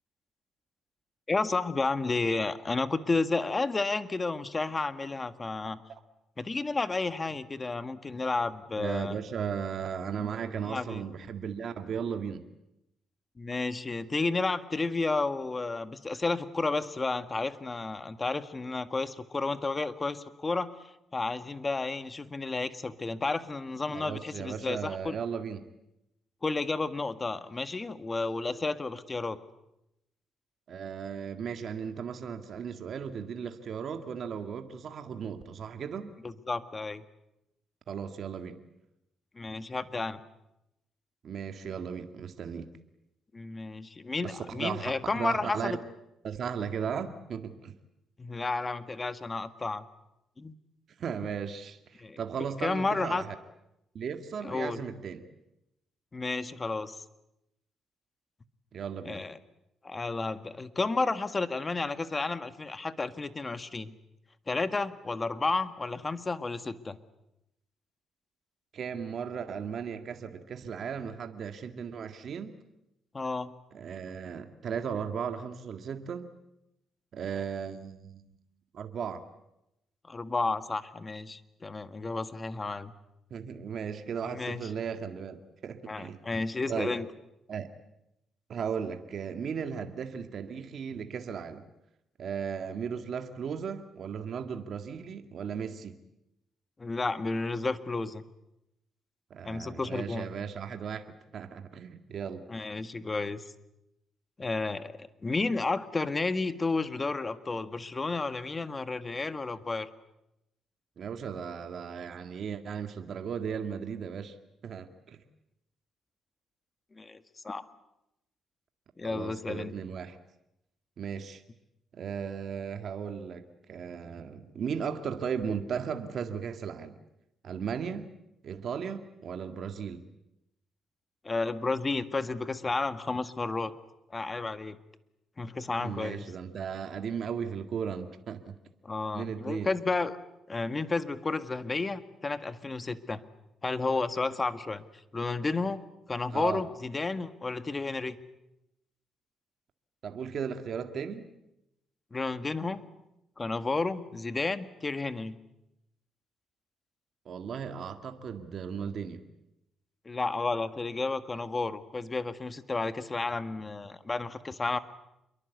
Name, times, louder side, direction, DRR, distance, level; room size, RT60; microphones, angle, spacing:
voice 1, 1.3-5.8 6.4-9.2 10.7-11.0 13.4-20.7 21.1-25.1 26.4-29.4 36.2-37.0 39.3-40.2 43.3-45.8 48.2-49.8 50.4-50.5 52.0-52.2 52.6-53.2 54.4-54.8 56.1-57.0 59.0-59.4 59.8-63.9 64.5-67.0 73.1-73.5 80.0-82.9 84.3-84.7 85.9-87.1 96.8-98.2 99.4-100.3 102.5-103.4 104.4-109.9 116.9-117.6 119.0-119.7 131.2-133.7 134.1-134.8 135.4-136.2 138.8-140.2 140.5-143.2 143.6-144.8 145.1-145.8 146.1-148.2 152.1-152.8 153.4-155.4 160.0-164.8, left 3 dB, 25° left, 11 dB, 1.7 m, -32 dB
voice 2, 8.8-12.4 23.9-25.7 30.7-36.1 37.9-38.6 41.2-42.7 44.2-45.8 46.2-47.7 51.0-53.3 53.9-55.3 58.7-59.2 68.7-72.6 73.7-76.3 77.1-78.2 78.7-79.2 83.3-86.2 86.7-87.0 87.5-87.7 88.5-91.6 92.2-96.0 99.3-101.0 101.3-102.5 111.0-114.4 114.6-115.2 119.0-120.2 121.0-121.4 121.9-127.0 127.4-128.1 128.4-130.1 135.8-138.6 139.1-139.7 146.3-146.7 150.0-151.2 157.3-159.3, right 7 dB, 60° right, 7 dB, 1.9 m, -36 dB
27.5 x 22.5 x 8.2 m, 0.87 s
cardioid pair, 90°, 0 cm